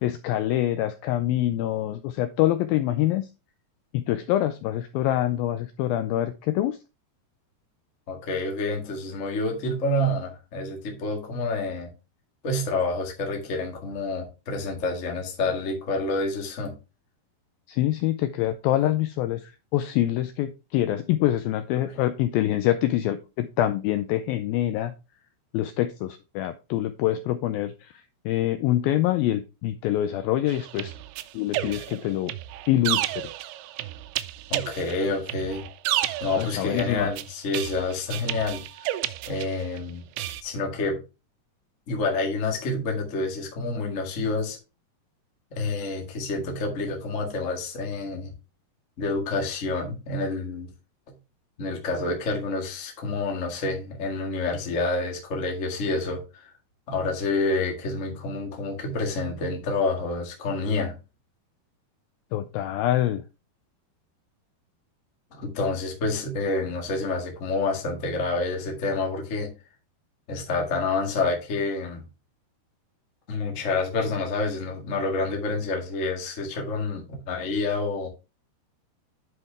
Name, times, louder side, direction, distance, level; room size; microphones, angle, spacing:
voice 1, 0.0-3.3 3.9-6.8 17.7-24.9 25.5-30.9 31.3-32.3 32.7-33.3 36.4-37.1 62.3-63.2, left 13 dB, 90° left, 2.1 m, -25 dB
voice 2, 8.1-11.9 12.4-16.7 34.5-35.6 36.2-38.9 39.3-40.0 40.4-41.0 41.9-44.6 45.5-48.3 49.0-50.7 51.6-56.5 56.9-61.0 65.3-69.5 70.3-72.0 73.3-78.1, left 3 dB, 45° left, 0.9 m, -28 dB
sound 1, 30.5-39.8 40.2-40.4, right 14 dB, 80° right, 2.4 m, -32 dB
9.6 x 5.4 x 3.4 m
omnidirectional pair, 4.8 m